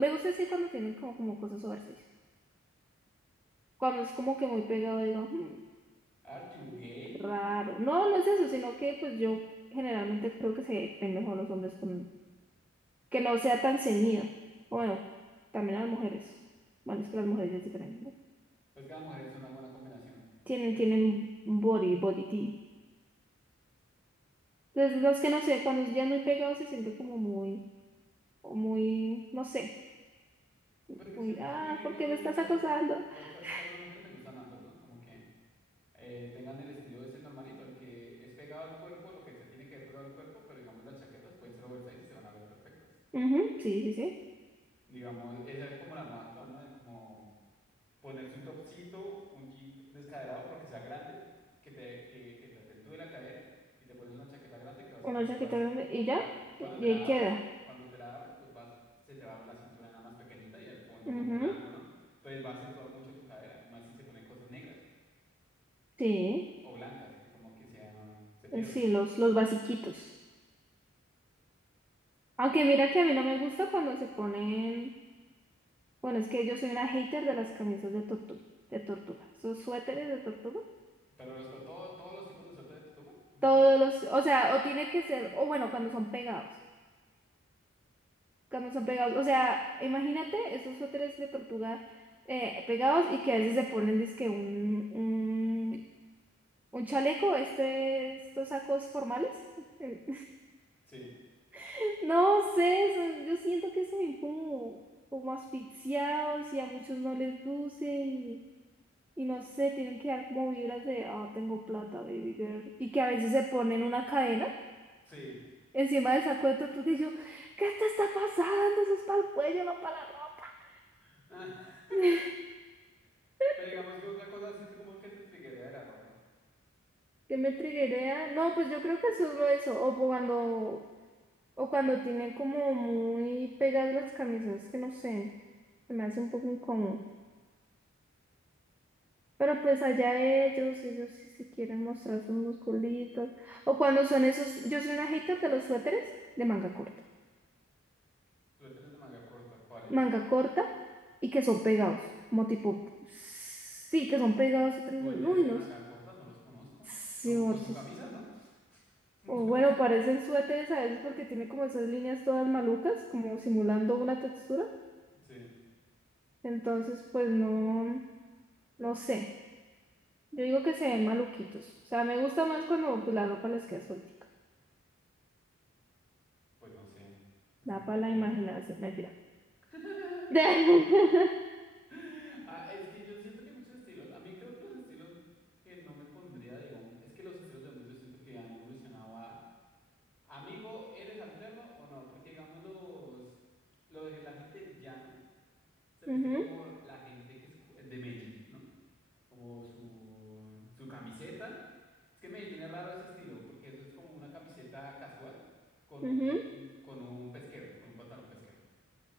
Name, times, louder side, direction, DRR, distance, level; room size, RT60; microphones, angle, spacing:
voice 1, 0.0-1.8 3.8-5.6 7.2-9.4 9.7-12.1 13.1-14.3 14.7-15.0 15.5-16.3 16.9-18.1 20.5-22.5 24.7-27.6 28.4-29.7 30.9-33.7 43.1-44.1 55.0-56.2 56.6-57.4 61.1-61.5 66.0-66.4 68.5-70.1 72.4-74.9 76.0-78.4 78.7-79.2 79.4-80.6 83.4-86.5 88.5-91.8 92.3-95.8 96.7-99.4 99.8-100.2 101.5-104.8 105.1-108.4 109.2-114.5 115.7-120.5 121.9-122.3 123.4-123.6 127.3-130.8 131.6-135.3 135.9-137.0 139.4-146.1 146.4-146.9 149.9-150.7 151.2-152.1 152.3-155.6 156.9-157.6 159.3-164.7 166.4-168.0 168.8-169.3 170.3-174.0 177.7-179.1 180.3-181.3 196.1-196.5 206.0-206.4, right 1 dB, 10° right, 3 dB, 0.5 m, -30 dB
voice 2, 6.2-7.2 18.7-20.2 20.7-20.9 30.9-32.6 33.1-35.2 35.9-42.9 44.9-47.2 48.0-51.2 51.6-53.4 53.9-55.5 56.1-56.3 56.6-57.2 57.6-58.8 59.1-61.8 62.2-64.8 66.6-68.8 81.2-83.6 100.9-101.1 115.1-115.4 121.0-122.2 123.6-126.1 148.6-150.0 155.0-156.9 157.2-158.8 159.2-159.8 165.2-165.5 176.6-177.1 177.6-178.5 179.7-180.4 181.9-185.2 185.6-189.4 190.2-193.3 193.9-195.1 196.0-198.7 199.3-201.6 202.2-205.4 205.9-208.6, equal, 10° left, -6 dB, 3.8 m, -48 dB
8.4 x 8.2 x 8.2 m, 1.3 s
head